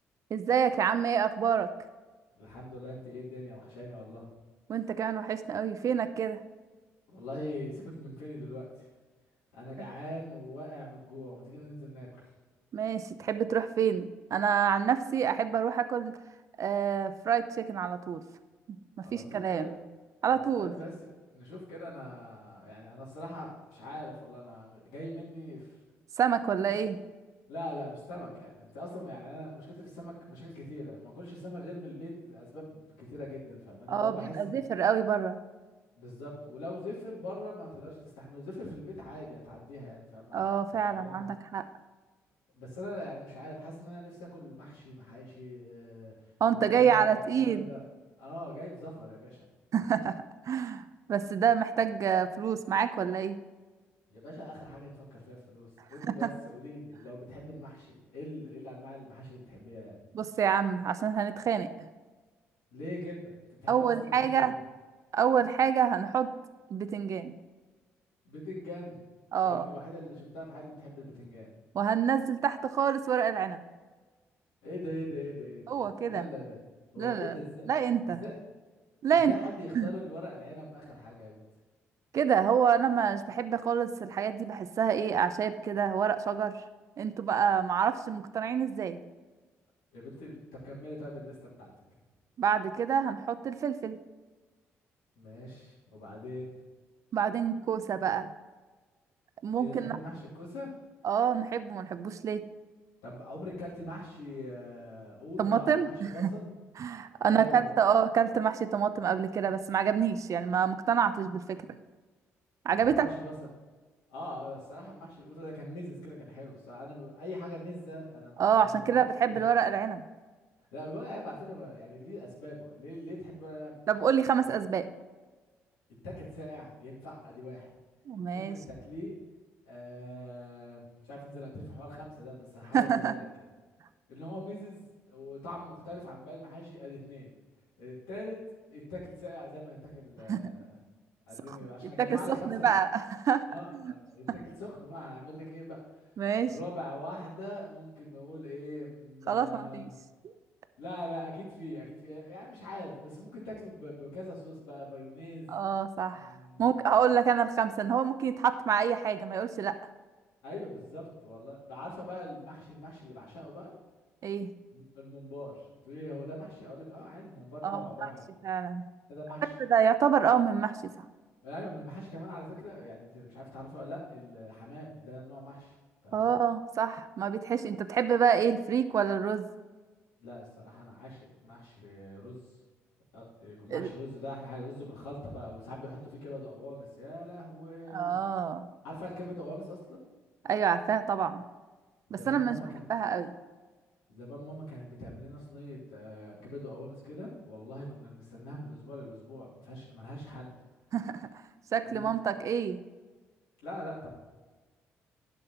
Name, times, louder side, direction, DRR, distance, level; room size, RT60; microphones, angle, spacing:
voice 1, 0.3-1.7 4.7-6.4 12.7-16.1 16.6-18.2 19.0-19.7 20.2-20.7 26.2-27.0 33.9-35.4 40.3-41.7 46.4-47.7 49.7-50.2 50.5-53.4 56.0-56.3 60.1-61.9 63.7-64.5 65.1-66.3 66.7-67.4 69.3-69.7 71.7-73.6 75.7-76.2 77.0-77.3 77.7-78.2 79.0-79.3 79.7-79.9 82.1-86.6 87.0-89.0 92.4-94.0 97.1-98.3 99.4-100.0 101.0-102.4 105.4-106.3 106.8-111.6 112.6-113.1 118.4-120.0 123.9-124.9 128.1-128.6 132.7-133.2 140.3-140.5 141.5-141.6 141.8-143.4 143.7-143.9 146.2-146.5 149.3-149.9 155.5-159.8 164.2-164.5 167.6-168.1 168.4-168.8 169.7-170.9 176.1-179.5 183.7-183.9 187.9-188.6 190.4-191.4 192.1-192.6 192.9-193.3 200.9-201.3 201.7-202.8, right 8 dB, 55° right, 11 dB, 0.7 m, -27 dB
voice 2, 2.3-4.2 7.1-8.9 9.5-12.3 19.0-19.7 20.3-20.9 21.3-25.8 26.8-26.9 27.5-34.6 36.0-41.4 42.5-46.1 46.5-47.1 47.3-47.8 48.2-49.4 54.1-59.9 62.7-63.4 63.6-64.5 68.2-69.0 69.4-71.5 74.6-76.6 76.9-77.7 78.1-78.3 79.1-81.4 89.9-91.7 95.2-96.5 99.6-100.7 103.0-106.5 107.2-107.8 112.9-113.3 114.1-118.9 119.2-119.5 120.7-123.8 126.0-127.7 128.3-129.1 129.7-133.2 134.1-137.3 137.8-138.4 138.7-140.7 141.3-142.7 143.5-146.0 146.5-149.9 150.8-155.6 156.2-156.9 160.4-163.7 164.7-168.3 169.1-169.5 171.4-175.7 176.0-176.3 180.2-182.5 183.1-188.1 188.8-190.0 192.1-192.8 194.1-200.5 201.8-202.1 203.6-204.1, left 1 dB, 75° left, -8 dB, 3.1 m, -43 dB
11.0 x 5.4 x 5.8 m, 1.3 s
hypercardioid pair, 50°, 7 cm